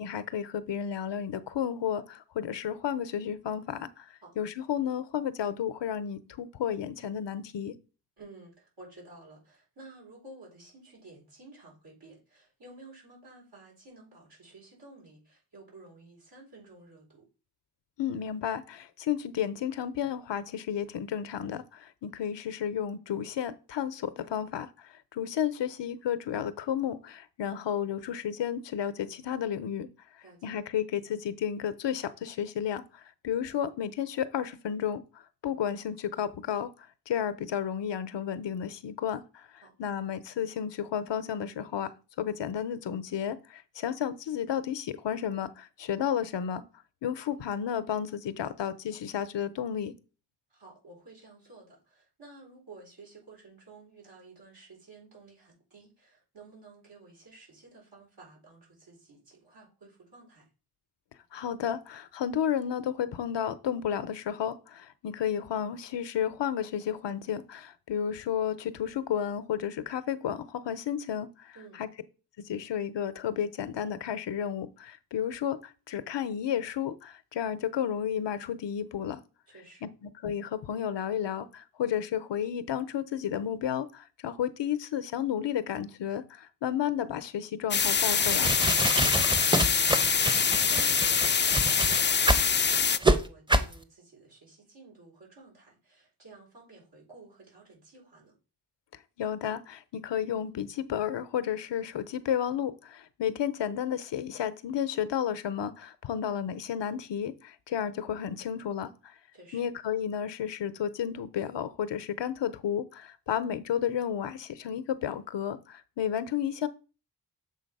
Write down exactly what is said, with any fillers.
你还可以和别人聊聊你的困惑，或者是换个学习方法。有好的。时候呢，换个角度会让你突破眼前的难题。嗯，我知道了。那如果我的兴趣点经常会变，有没有什么办法既能保持学习动力，又不容易三分钟热度？嗯，明白。兴趣点经常变化，其实也挺正常的。你可以试试用主线探索的方法，主线学习一个主要的科目，然后留出时间去了解其他的领域。你还了解。可以给自己定一个最小的学习量，比如说每天学二十分钟，不管兴趣高不高，这样比较容易养成稳定的习惯。好的。那每次兴趣换方向的时候啊，做个简单的总结，想想自己到底喜欢什么，学到了什么。用复盘呢，帮自己找到继续下去的动力。好，我会这样做的。那如果学习过程中遇到一段时间动力很低，能不能给我一些实际的方法，帮助自己尽快恢复状态？好的，很多人呢都会碰到动不了的时候，你可以换试试换个学习环境，比如说去图书馆或者是咖啡馆换换心情，还嗯。可以给自己设一个特别简单的开始任务，比如说只看一页书，这样就更容易迈出第一步了。确实。你还可以和朋友聊一聊，或者是回忆当初自己的目标，找回第一次想努力的感觉，慢慢的把学习状态带回来。那有没有什么简单的方法帮助我记录自己的学习进度和状态，这样方便回顾和调整计划呢？有的，你可以用笔记本儿或者是手机备忘录，每天简单的写一下今天学到了什么，碰到了哪些难题，这样就会很清楚了。你也确实。可以呢，试试做进度表或者是甘特图，把每周的任务啊写成一个表格，每完成一项。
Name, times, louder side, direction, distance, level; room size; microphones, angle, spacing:
voice 1, 0.0-4.1 4.4-7.7 18.0-29.9 30.4-32.8 33.2-35.0 35.4-36.7 37.1-39.4 39.8-41.9 42.2-46.6 47.0-49.9 61.3-71.9 72.5-75.6 75.9-79.2 79.8-88.5 99.2-108.9 109.5-116.7, left 9 dB, 80° left, 0.7 m, -32 dB
voice 2, 8.2-17.2 30.2-30.6 39.6-39.7 50.5-60.5 71.5-71.8 79.5-79.9 88.9-98.3 109.3-109.7, right 2 dB, 80° right, 4.6 m, -53 dB
sound 1, 87.7-93.0, left 6 dB, 30° left, 0.4 m, -24 dB
sound 2, 88.1-92.5 93.0-93.2 93.5-93.7, right 1 dB, 10° right, 0.7 m, -27 dB
7.0 x 4.0 x 5.3 m
cardioid pair, 65°, 42 cm